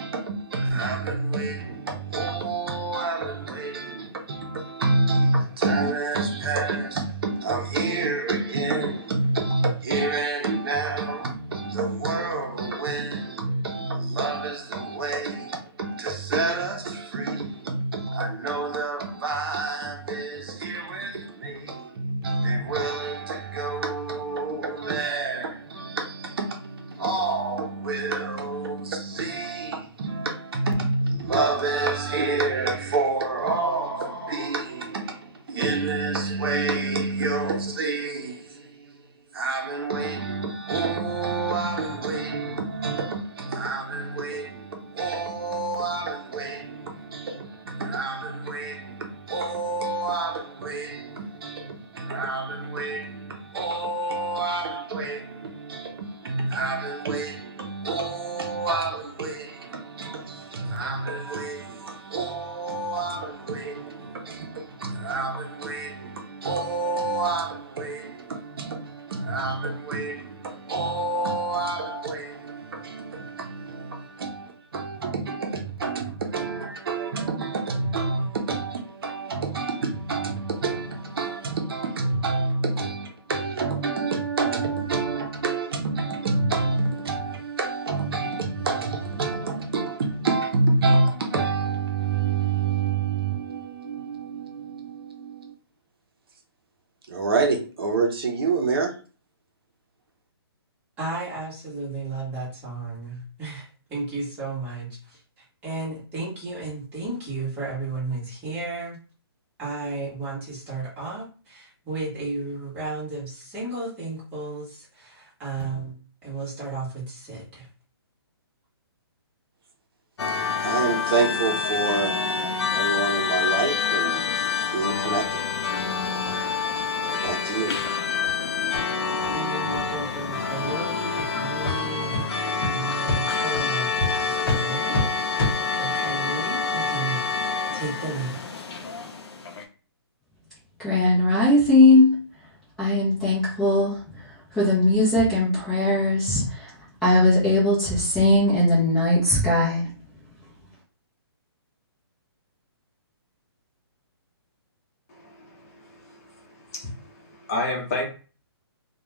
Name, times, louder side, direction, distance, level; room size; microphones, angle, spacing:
voice 1, 0.0-95.6 97.1-98.9 120.6-122.2 122.7-124.3 124.7-125.4 126.3-127.8, right 3 dB, 60° right, 0.7 m, -28 dB
voice 2, 101.0-109.0 109.6-115.9 116.2-117.7 129.3-132.3 132.7-135.0 135.8-138.5, right 3 dB, 10° right, 1.0 m, -33 dB
sound 1, 120.2-139.6, left 5 dB, 80° left, 0.6 m, -27 dB
sound 2, 125.2-125.3 125.7-125.8 126.2-126.4 126.7-126.8 127.2-127.3 127.7-127.9 128.2-128.3 128.7-128.8 129.2-129.3 129.7-130.0 130.6-130.7 131.1-131.3 131.6-131.7 132.1-132.2 132.6-132.7 133.1-133.2 133.5-133.7 134.0-134.1 134.4-134.6 134.9-135.0 135.4-135.5, left 2 dB, 55° left, 1.0 m, -27 dB
voice 3, 140.8-142.2 142.8-144.0 144.3-146.7 147.0-149.9, left 2 dB, 5° left, 0.6 m, -19 dB
voice 4, 155.1-158.0, left 2 dB, 35° left, 0.8 m, -32 dB
2.3 x 2.2 x 3.0 m
hypercardioid pair, 160°, 14 cm